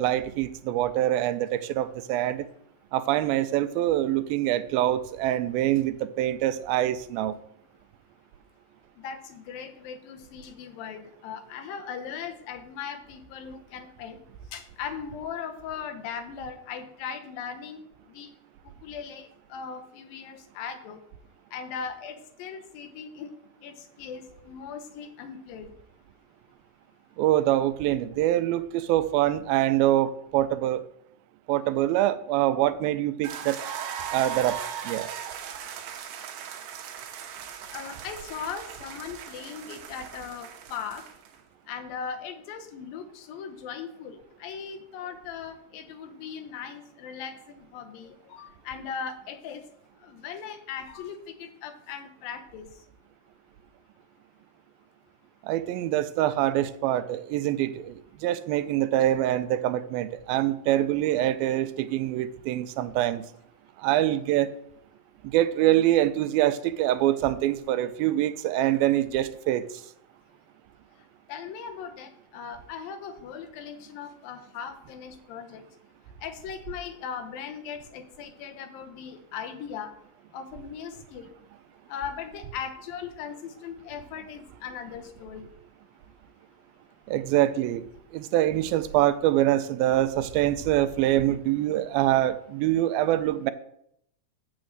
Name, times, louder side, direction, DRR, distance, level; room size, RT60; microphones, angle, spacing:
voice 1, 0.0-2.5 2.9-7.4 27.2-30.8 31.5-33.6 34.1-34.6 34.9-35.1 55.4-63.2 63.8-64.5 65.3-69.6 87.1-87.8 88.1-93.5, right 13 dB, 85° right, 13 dB, 2.4 m, -24 dB
voice 2, 9.0-14.2 14.5-18.3 18.6-21.0 21.5-23.3 23.6-25.7 37.7-41.0 41.7-49.6 50.0-52.7 71.3-75.6 76.2-79.9 80.3-81.3 81.9-85.5, left 7 dB, 80° left, 6 dB, 2.7 m, -39 dB
sound 1, 33.2-41.4, right 8 dB, 70° right, 2.4 m, -38 dB
7.0 x 6.2 x 7.8 m, 0.73 s
omnidirectional pair, 4.2 m